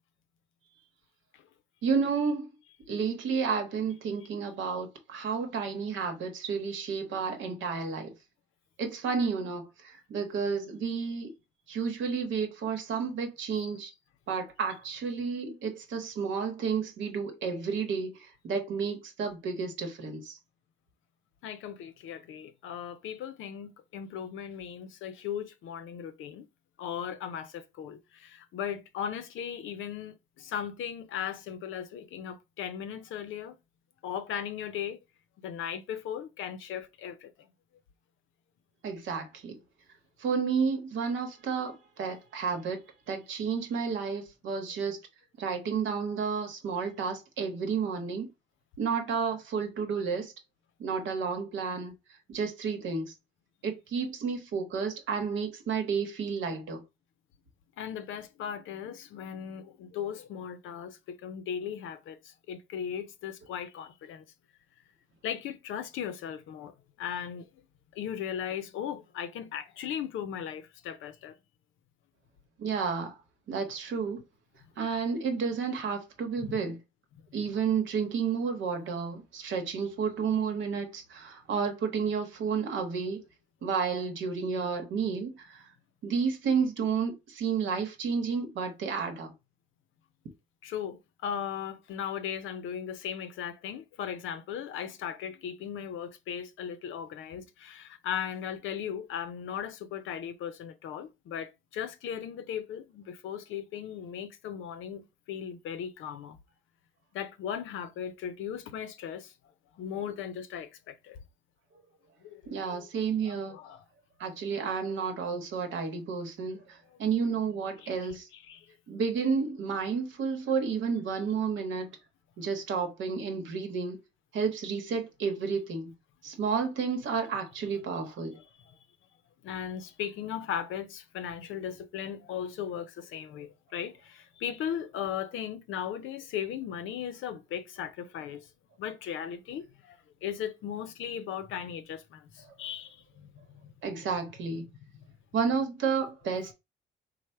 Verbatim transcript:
You know, lately I've been thinking about how tiny habits really shape our entire life. It's funny, you know, because we usually wait for some big change, but actually it's the small things we do every day that makes the biggest difference. I completely agree. Uh, people think improvement means a huge morning routine or a massive goal. But honestly, even something as simple as waking up ten minutes earlier or planning your day the night before can shift everything. Exactly. For me, one of the pet habit that changed my life was just writing down the small task every morning, not a full to-do list, not a long plan, just three things. It keeps me focused and makes my day feel lighter. And the best part is when those small tasks become daily habits, it creates this quiet confidence. Like you trust yourself more and you realize, oh, I can actually improve my life step by step. Yeah, that's true. And it doesn't have to be big. Even drinking more water, stretching for two more minutes, or putting your phone away while during your meal, these things don't seem life changing, but they add up. True. Uh, nowadays, I'm doing the same exact thing. For example, I started keeping my workspace a little organized. And I'll tell you, I'm not a super tidy person at all, but just clearing the table before sleeping makes the morning feel very calmer. That one habit reduced my stress more than just I expected. Yeah, same here. Actually, I'm not also a tidy person. And you know what else? Begin mindful for even one more minute, just stopping and breathing helps reset everything. Small things are actually powerful. And speaking of habits, financial discipline also works the same way, right? People uh, think nowadays saving money is a big sacrifice, but reality is it mostly about tiny adjustments. Exactly. One of the best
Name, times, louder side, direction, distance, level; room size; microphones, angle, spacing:
voice 1, 1.8-2.5 2.9-8.1 8.8-11.3 11.7-13.9 14.3-20.4 38.8-39.6 40.2-42.8 43.1-45.0 45.4-48.3 48.8-50.3 50.8-51.9 52.3-53.1 53.6-56.8 72.6-73.1 73.5-74.2 74.8-76.8 77.3-83.2 83.6-85.6 86.0-89.3 112.5-113.6 114.2-118.3 118.9-121.9 122.4-124.0 124.3-125.9 126.2-128.4 143.8-144.7 145.3-146.5, right 5 dB, 75° right, 1.0 m, -31 dB
voice 2, 21.4-26.5 26.8-33.6 34.0-35.0 35.4-37.3 57.8-64.2 65.2-66.7 67.0-67.5 67.9-71.4 76.4-76.6 77.1-77.4 90.6-106.4 107.1-109.3 109.8-111.2 112.2-112.9 113.3-113.8 118.3-118.7 128.3-128.7 129.4-138.5 138.8-143.7 144.8-145.2, left 9 dB, 80° left, 0.5 m, -37 dB
3.3 x 2.1 x 4.2 m
cardioid pair, 90°, 20 cm